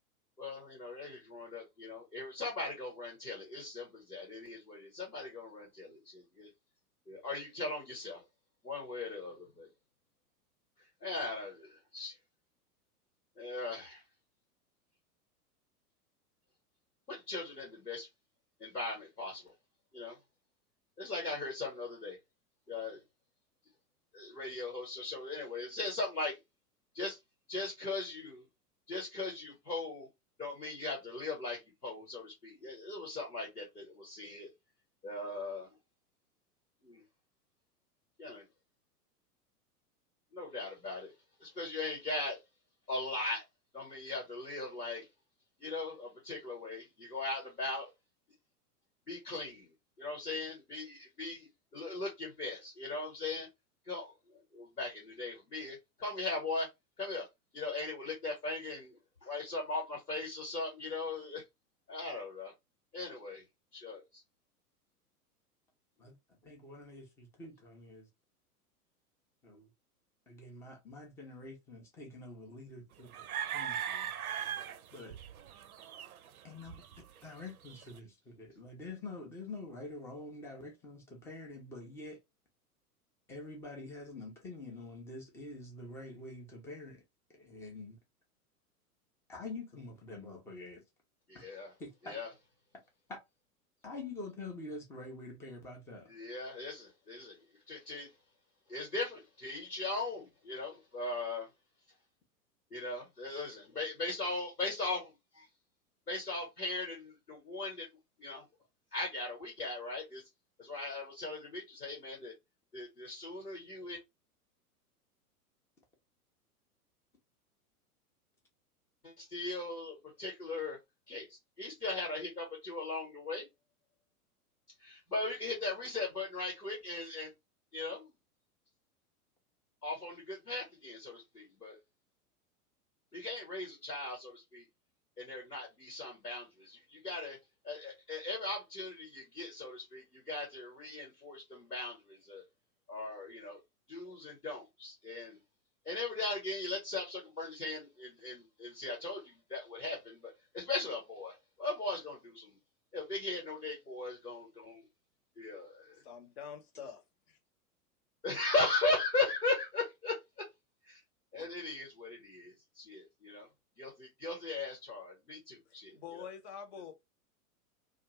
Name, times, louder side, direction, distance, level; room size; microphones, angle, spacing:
voice 1, 0.4-6.5 7.1-8.2 8.6-9.7 11.0-12.1 13.4-14.0 17.1-18.1 18.6-19.5 19.9-20.2 21.0-22.2 22.7-23.0 24.1-26.4 26.9-27.2 27.5-28.4 28.9-30.1 30.4-34.5 35.0-35.7 36.8-37.0 38.2-38.4 40.3-41.1 41.4-42.4 42.9-43.4 43.7-45.1 45.6-47.9 49.1-49.7 50.0-51.5 51.7-53.5 53.9-54.1 54.5-56.7 57.0-57.3 57.5-61.4 61.9-62.5 62.9-63.4 63.7-64.2 91.3-91.7 92.0-92.3 96.1-97.4 97.7-98.1 98.7-101.5 102.7-105.5 106.1-107.9 108.2-108.4 108.9-110.2 110.6-112.3 112.7-114.0 119.0-120.8 121.1-123.5 124.8-127.3 127.7-128.1 129.8-131.8 133.1-134.6 135.2-137.4 137.6-142.4 142.9-143.6 143.9-145.4 145.8-152.6 152.9-154.8 155.4-155.9 158.2-160.2 160.8-161.0 161.3-163.5 163.8-166.0, left 2 dB, 85° left, 1.3 m, -38 dB
voice 2, 66.4-68.1 69.4-69.7 70.3-74.1 74.9-75.2 76.4-76.8 77.2-82.2 83.3-87.0 87.3-88.0 89.3-90.8 91.3-91.4 91.8-92.2 93.1-93.2 93.8-96.1 161.4-161.5, left 2 dB, 5° left, 0.4 m, -46 dB
sound 1, 73.1-78.0, right 9 dB, 70° right, 0.5 m, -39 dB
voice 3, 156.0-157.4 165.9-166.9, left 8 dB, 45° left, 0.8 m, -46 dB
2.4 x 2.3 x 3.0 m
figure-of-eight pair, 100°, 46 cm